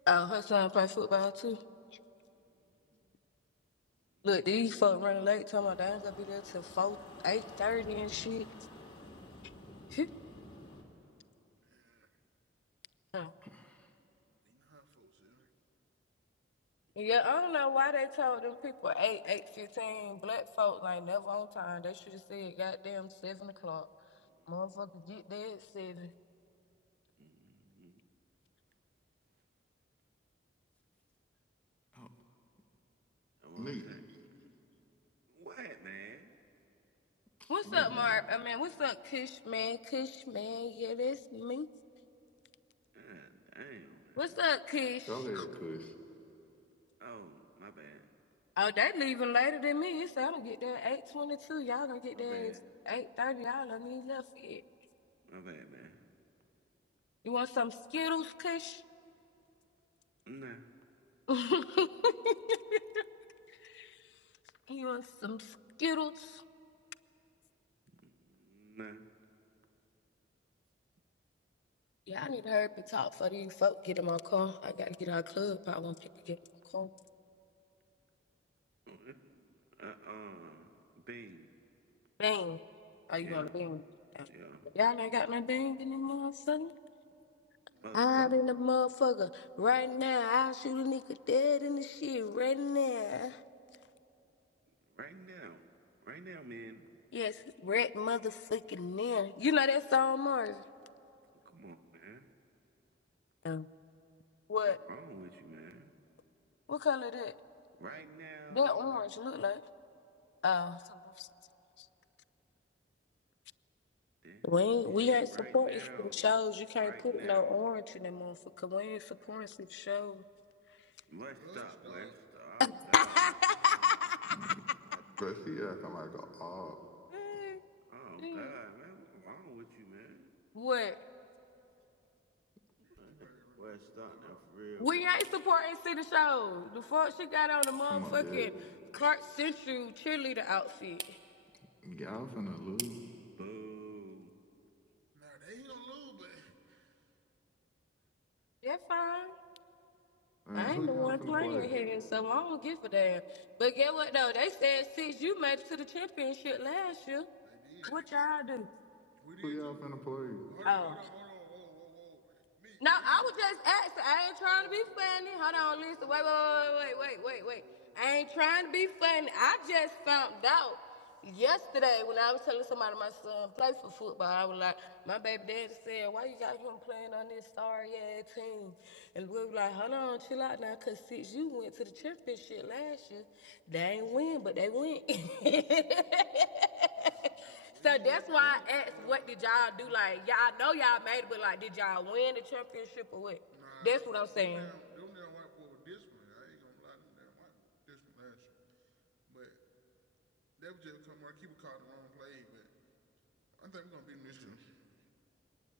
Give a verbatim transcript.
Oh, her son play football too. Look, these folks running late, talking about they ain't gonna be there till four, eight thirty and shit. Huh. Yeah, I don't know why they told them people eight, eight fifteen. Black folk like never on time. They should have said goddamn seven o'clock. Motherfucker get there at seven. Mm-hmm. Oh. Nigga. What, man? What's mm-hmm. up, Mark? I mean, what's up, Kush, man? Kush, man. Yeah, that's me. God damn. What's up, Kush? Go ahead, Kush. Oh, my bad. Oh, they leaving later than me. So I'm gonna get there at eight twenty-two. Y'all gonna get there at eight thirty. Y'all don't need left yet. My bad, man. You want some Skittles, Kush? Nah. You want some Skittles? Nah. Yeah, I need to hurry up and talk for these folks get in my car. I gotta get out of the club. I want people to get in my car. Uh, um, bean. Bean. Oh, you yeah. want a bean? Yeah. Y'all ain't got no beans in this motherfucker? I'm in the motherfucker right now. I'll shoot a nigga dead in the shit right now. Right now? Right now, man? Yes, right motherfucking now. You know that song, Mars? Come on, man. Oh. What? What's wrong with you, man? What color that? Right now. That orange look like. Oh. We ain't, we ain't supporting right some shows. You can't right put now. no orange in that motherfucker. We ain't supporting some shows. Let's stop. Let's stop. But she acting like a odd. Oh, God, man. What's wrong with you, man? What? Well, stop now, for real. We ain't supporting city shows. The fuck she got on the motherfucking on, Clark Central cheerleader outfit. Y'all finna lose. Boo. Nah, they ain't gonna lose, but that's fine. Man, I ain't the one playing here, so I don't give a damn. But get what though? They said since you made it to the championship last year, what y'all do? Who y'all finna play? Oh. No, I was just asking. I ain't trying to be funny. Hold on, listen. Wait, wait, wait, wait, wait, wait. I ain't trying to be funny. I just found out yesterday when I was telling somebody my son play for football. I was like, my baby daddy said, why you got him playing on this sorry-ass team? And we were like, hold on, chill out now, because since you went to the championship last year, they ain't win, but they went. So that's why I asked, what did y'all do? Like, y'all know y'all made it, but like, did y'all win the championship or what? Nah, that's what I'm saying. Them damn white boy with this one. I ain't gonna lie to them damn white boy this one last year. But they would just come around, keep calling the wrong play, but I think we're gonna beat them this year.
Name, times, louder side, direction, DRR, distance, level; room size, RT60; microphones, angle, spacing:
voice 1, 0.1-1.6 4.2-7.0 7.2-8.5 9.9-10.1 13.1-13.3 17.0-23.9 24.5-26.1 37.5-41.7 44.2-45.1 45.4-45.5 48.6-52.5 52.9-54.6 57.2-58.8 61.3-63.0 63.6-63.9 64.7-66.4 72.1-76.0 76.3-76.4 76.7-76.9 82.2-82.6 83.1-83.8 84.1-84.3 84.8-86.7 87.9-93.4 97.1-100.6 103.4-103.7 104.5-104.8 106.7-107.3 108.5-109.6 110.4-111.3 114.4-115.3 115.5-120.2 122.6-124.5 127.1-127.6 128.2-128.5 130.5-131.0 134.8-138.5 138.9-141.2 148.6-149.4 150.5-153.2 153.6-157.3 157.8-158.7 160.7-160.9 162.8-167.6 168.0-170.8 171.2-187.1 187.4-193.4 193.8-194.7, left 6 dB, 75° left, 18 dB, 0.4 m, -32 dB
voice 2, 2.4-3.1 4.1-4.9 24.2-24.8 27.2-28.0 33.4-34.0 35.3-36.3 42.9-44.4 47.0-48.1 52.1-52.6 55.2-56.1 60.3-60.7 68.0-69.1 78.9-81.5 83.2-83.6 84.3-84.7 87.7-88.3 94.9-95.6 96.0-96.9 101.4-102.3 104.6-105.9 107.8-109.0 114.2-114.6 115.0-116.3 116.8-117.7 121.1-124.1 124.9-126.0 127.9-130.3 132.8-135.2 143.4-144.3, right 3 dB, 55° right, 10 dB, 0.9 m, -50 dB
sound 1, 5.6-10.8, left 1 dB, 30° left, 2.5 m, -51 dB
voice 3, 11.6-12.2 14.4-15.5 87.7-88.4 119.2-119.4 121.4-122.2 132.8-134.4 145.1-147.1 157.4-158.0 159.2-159.8 160.4-163.3 164.0-164.1 164.4-168.5 187.0-189.4 189.8-190.0 193.5-198.5 199.3-199.6 200.6-202.7 203.6-205.0, right 3 dB, 80° right, 10 dB, 1.0 m, -54 dB
voice 4, 13.4-13.9 31.9-32.1 33.6-33.9 37.4-38.2 45.1-45.9 124.3-124.6 125.2-126.8 127.3-127.5 137.9-138.5 138.9-139.0 141.8-143.0 150.5-151.7 159.4-160.4, equal, 10° left, 4 dB, 1.3 m, -42 dB
Plastic Light Switch, 131.6-146.4, right 6 dB, 25° right, 0.7 m, -51 dB
23.0 x 19.5 x 9.2 m, 2.9 s
head